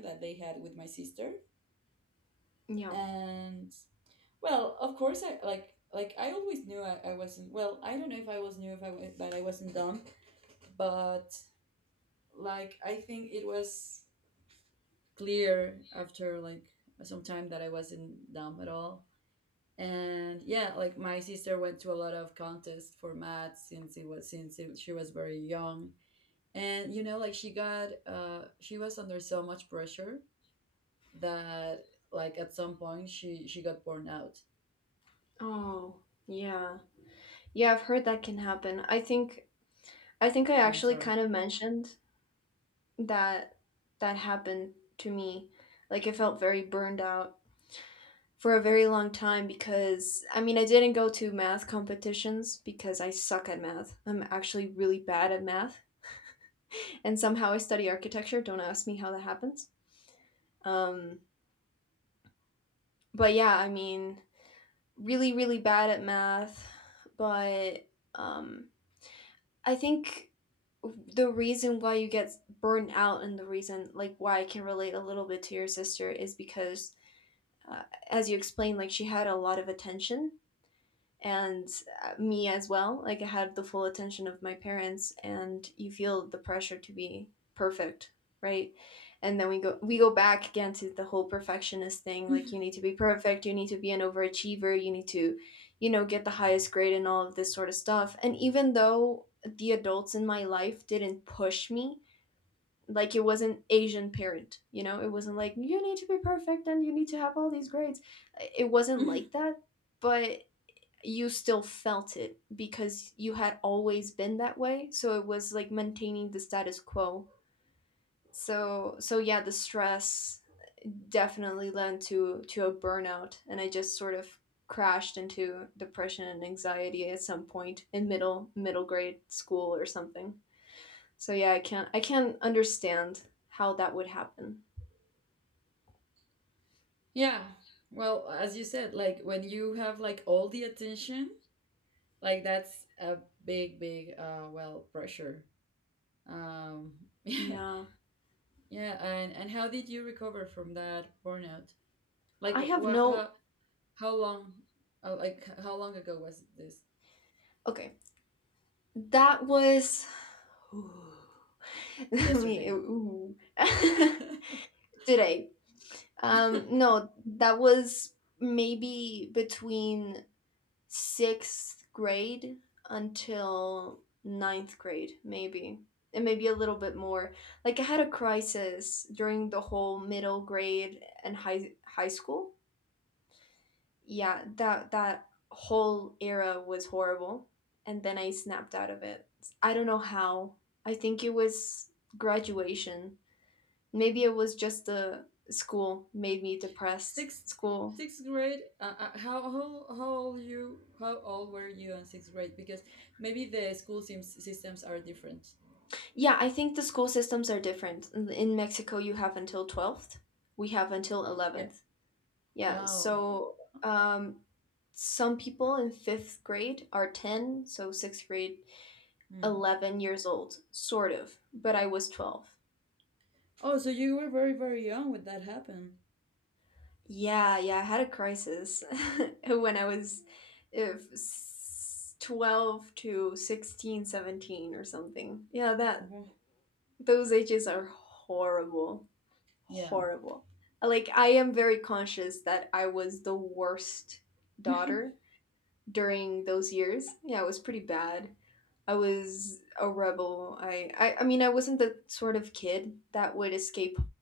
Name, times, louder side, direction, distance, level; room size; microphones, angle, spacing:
voice 1, 0.0-1.4 2.9-3.8 4.4-10.3 10.6-11.4 12.3-13.9 15.2-16.6 17.0-19.0 19.8-25.9 26.5-30.2 31.1-31.8 32.1-34.3 40.6-41.1 92.3-92.6 109.0-109.2 137.1-137.6 137.9-141.4 142.2-145.5 146.3-147.8 148.7-151.7 152.4-153.3 154.0-154.6 155.0-156.7 162.2-162.7 163.9-164.6 165.0-165.1 166.3-166.7 197.1-197.4 198.0-205.8 211.5-211.7 212.7-213.2 219.3-219.6 223.6-226.0 236.0-236.3 239.7-240.1 244.7-245.0, right 1 dB, 25° right, 0.8 m, -37 dB
voice 2, 2.7-3.0 35.4-36.0 36.3-36.8 37.1-39.4 39.9-41.9 43.0-43.5 44.0-44.7 45.0-45.5 45.9-47.3 47.7-48.1 48.4-56.3 56.7-59.5 60.6-61.2 63.1-64.2 65.0-66.9 67.2-67.8 68.1-68.7 69.0-69.3 69.6-70.2 70.8-72.4 72.6-76.9 77.7-80.3 81.2-87.3 87.6-87.9 88.4-101.9 102.9-104.5 104.7-109.6 110.0-110.4 111.0-117.2 118.4-120.3 120.8-124.3 124.7-130.3 130.7-131.0 131.3-133.2 133.5-134.6 147.4-147.9 152.5-153.2 157.7-157.9 159.0-160.4 160.7-161.3 161.6-164.7 165.1-165.5 165.8-168.1 168.4-170.2 170.9-171.6 171.9-172.6 172.9-174.0 174.2-175.8 176.1-182.5 184.1-185.3 185.5-187.4 187.9-189.2 189.6-190.5 190.8-191.8 192.1-193.1 193.9-195.2 195.5-197.1 197.6-198.0 205.9-210.1 210.6-211.7 212.6-213.5 213.8-214.4 215.0-219.0 219.4-222.4 227.1-231.3 232.2-236.1 237.1-239.1 239.7-240.4 240.8-244.2 244.6-245.1 245.9-248.3 248.9-254.0, left 3 dB, 25° left, 0.6 m, -31 dB
5.4 x 3.3 x 2.2 m
head